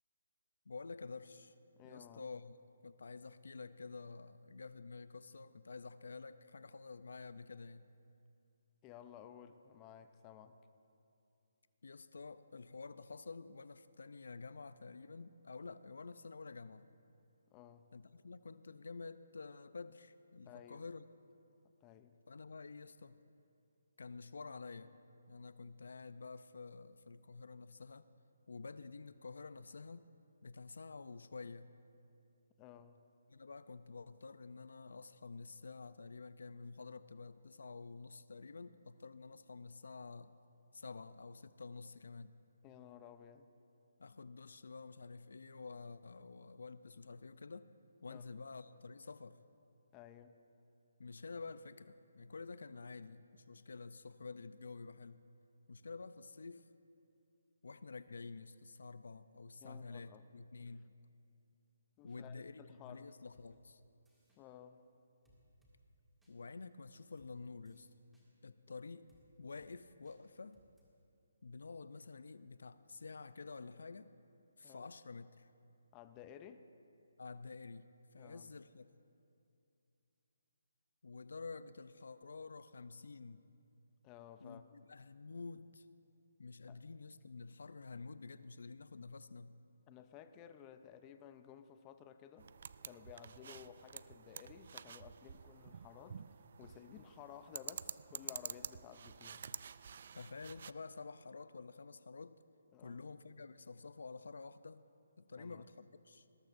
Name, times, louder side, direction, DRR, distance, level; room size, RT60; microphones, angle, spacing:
voice 1, 0.7-1.5 1.8-2.6 2.8-7.9 11.8-16.9 17.9-21.0 22.3-23.2 24.0-24.9 25.3-28.1 28.5-30.0 30.4-31.8 33.3-40.3 40.7-42.3 44.0-47.7 48.0-49.4 51.0-55.2 55.7-56.7 57.6-61.0 62.0-63.8 66.3-67.9 68.4-69.1 69.4-70.6 71.4-74.1 74.6-75.5 77.2-78.9 81.0-83.4 84.4-85.9 86.4-89.6 100.1-102.4 102.8-104.9 105.2-106.3, left 4 dB, 75° left, 14 dB, 0.5 m, -50 dB
voice 2, 1.8-2.3 8.8-10.6 17.5-17.9 20.5-20.8 21.8-22.2 32.6-33.0 42.6-43.5 48.1-48.2 49.9-50.4 59.6-60.3 62.0-63.1 64.4-64.8 74.6-74.9 75.9-76.7 78.2-78.5 84.0-84.7 86.7-86.8 89.9-92.5 92.8-96.2 96.6-99.5 102.7-103.0 105.4-105.6, left 9 dB, 20° left, 9 dB, 0.6 m, -55 dB
sound 1, 63.3-63.5 64.1-64.4 65.3-65.8 66.2-66.3 66.9-67.3 67.7-68.3 69.1-69.2 69.6-69.7 70.1-70.2 70.5-70.8, equal, 5° right, 2.3 m, -70 dB
sound 2, 92.4-100.7, right 7 dB, 50° right, 0.3 m, -49 dB
20.0 x 17.5 x 2.6 m, 2.6 s
hypercardioid pair, 160°, 0 cm